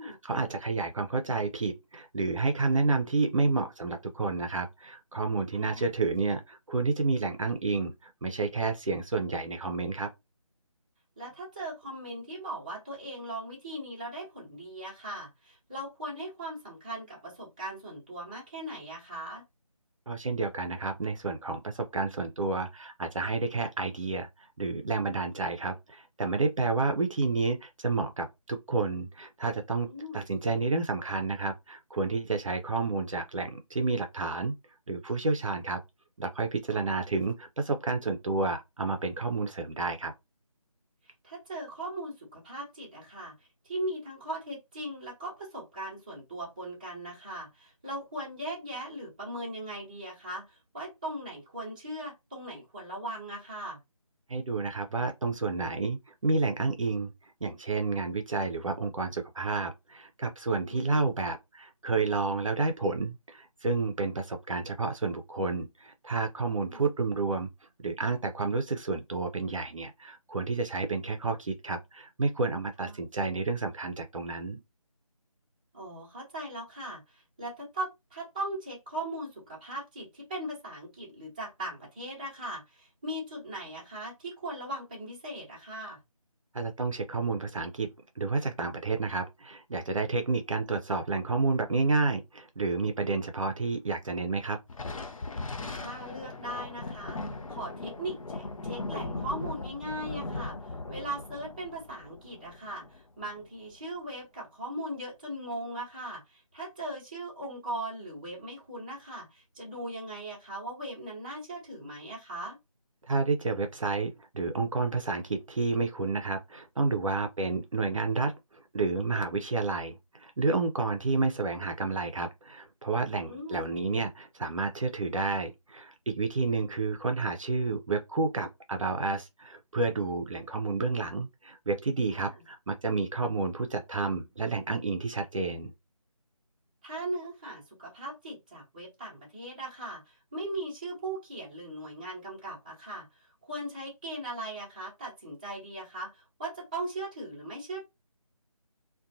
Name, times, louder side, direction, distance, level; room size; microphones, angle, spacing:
voice 1, 0.0-10.1 20.1-29.9 30.1-34.5 34.9-35.8 36.2-40.1 54.3-57.1 57.4-67.5 67.8-74.6 86.5-87.9 88.2-94.6 113.1-135.7, right 3 dB, 60° right, 0.5 m, -30 dB
voice 2, 5.5-5.9 11.2-19.4 29.9-30.2 36.7-37.1 41.0-43.4 43.6-53.8 60.7-61.0 66.5-66.9 72.8-73.0 75.7-86.0 95.7-97.2 97.5-112.6 123.3-123.7 132.1-132.4 136.8-147.8, right 1 dB, 15° right, 0.7 m, -39 dB
Thunder, 94.7-103.4, left 3 dB, 65° left, 0.6 m, -38 dB
2.4 x 2.2 x 2.6 m
figure-of-eight pair, 160°, 19 cm